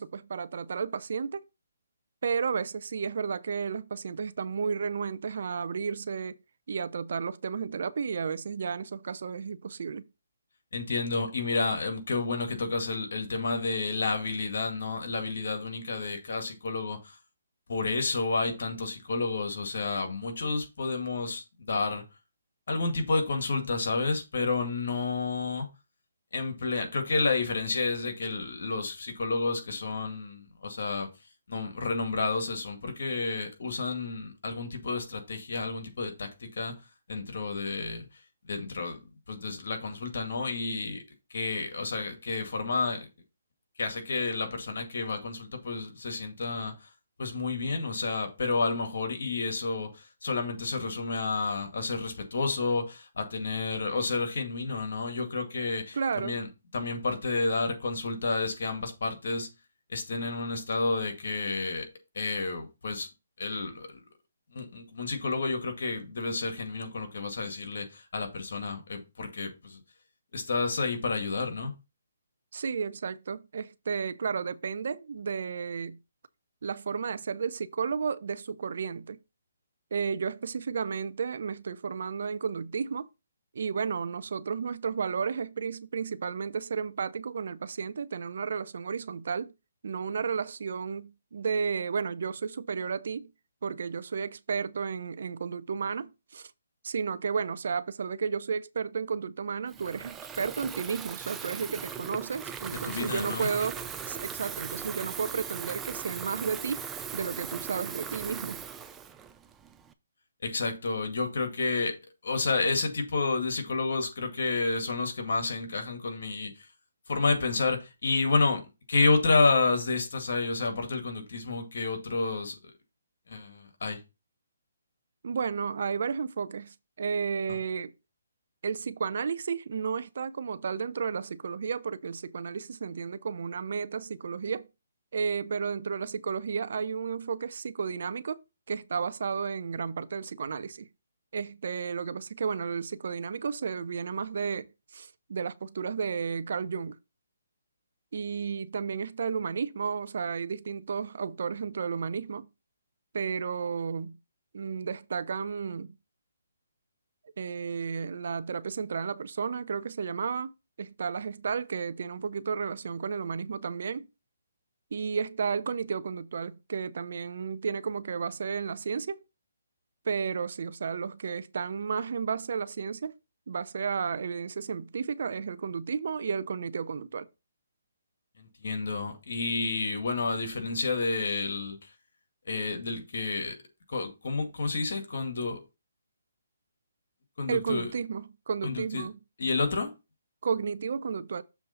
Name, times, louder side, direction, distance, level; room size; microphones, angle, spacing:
voice 1, 0.0-1.4 2.2-6.4 6.7-10.1 55.9-56.4 72.5-76.0 76.6-79.2 79.9-83.1 83.5-89.5 89.8-93.3 93.6-96.5 96.8-106.8 107.1-108.6 125.2-127.9 128.6-134.7 135.1-138.4 138.7-140.9 141.3-144.7 144.9-147.0 148.1-152.5 153.1-154.2 154.5-155.9 157.4-160.5 160.8-164.1 164.9-169.2 170.1-173.1 173.5-177.3 187.5-189.2 190.4-191.4, right 6 dB, 60° right, 0.5 m, -32 dB
voice 2, 10.7-17.2 17.7-22.0 22.7-25.7 26.3-31.1 31.5-36.8 37.1-38.1 38.4-39.0 39.3-41.0 41.3-43.1 43.8-46.7 47.2-56.5 56.7-59.5 59.9-61.9 62.2-63.1 63.4-64.0 64.5-69.8 70.3-71.7 102.8-103.5 110.4-112.0 112.2-116.5 117.1-122.5 123.3-124.0 178.4-181.8 182.5-183.6 183.9-185.6 187.4-187.9 188.6-189.1 189.4-189.9, left 3 dB, 65° left, 2.1 m, -30 dB
Water tap faucet / Fill (with liquid), 99.7-109.9, right 7 dB, 10° right, 0.5 m, -39 dB
7.0 x 3.7 x 5.6 m
hypercardioid pair, 155°, 0 cm